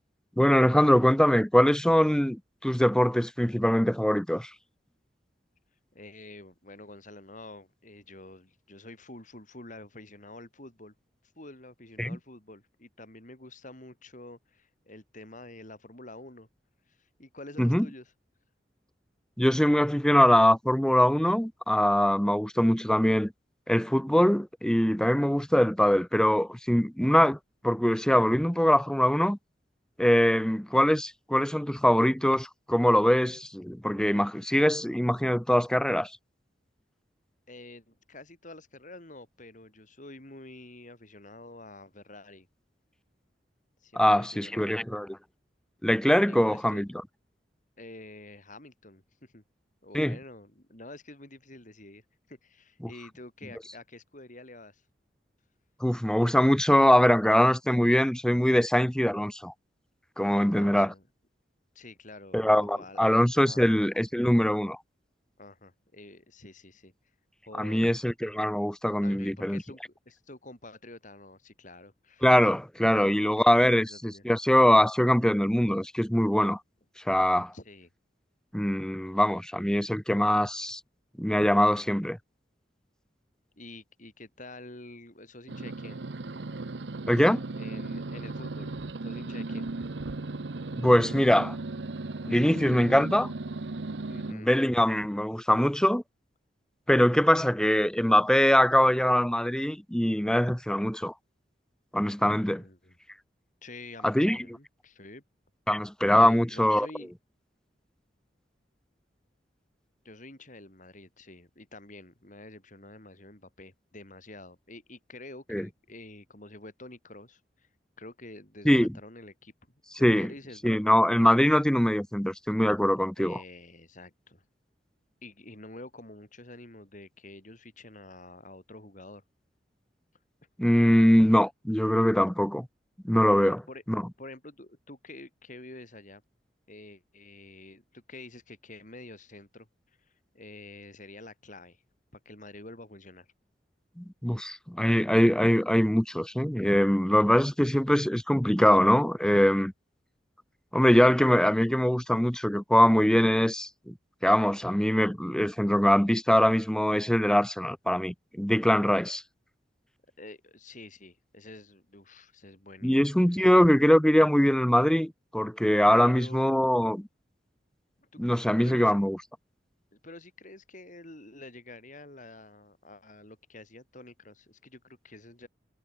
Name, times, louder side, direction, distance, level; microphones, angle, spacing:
voice 1, 0.4-4.5 12.0-12.2 17.6-17.9 19.4-23.3 23.7-27.4 27.6-29.4 30.0-36.1 43.9-45.2 45.8-46.9 49.9-50.2 55.8-59.5 60.2-60.9 62.3-64.8 67.6-69.6 72.2-76.6 77.1-77.5 78.5-80.8 81.2-82.2 87.1-87.4 90.8-91.6 92.2-93.3 94.3-96.0 96.9-101.1 101.9-102.6 104.0-104.4 105.7-106.9 115.5-115.7 118.6-118.9 120.0-120.3 120.6-123.4 130.6-132.7 133.0-133.6 133.9-134.0 144.0-149.7 150.7-153.9 154.2-159.2 162.8-167.0 168.2-169.2, equal, 5° left, 0.8 m, -23 dB
voice 2, 5.9-10.9 11.4-16.5 16.9-18.1 37.5-42.5 43.8-44.8 46.2-46.8 47.8-49.4 49.8-52.0 52.3-54.8 60.3-61.0 61.8-63.0 63.5-63.8 65.4-66.9 67.5-68.1 69.0-72.3 72.9-73.3 73.6-74.2 77.5-77.9 83.6-86.1 87.6-89.7 94.1-94.5 97.1-97.4 102.2-103.0 103.6-105.2 106.1-107.1 110.1-117.7 118.0-119.5 120.0-121.0 123.2-124.4 125.2-129.2 133.4-133.8 134.2-136.2 136.7-139.7 140.3-141.8 142.3-143.3 160.2-163.5 165.9-166.7 168.0-169.1 169.9-175.5, left 2 dB, 45° left, 6.9 m, -48 dB
Starting bike engine after long time not in use, 85.5-94.3, right 2 dB, 85° right, 0.9 m, -36 dB
head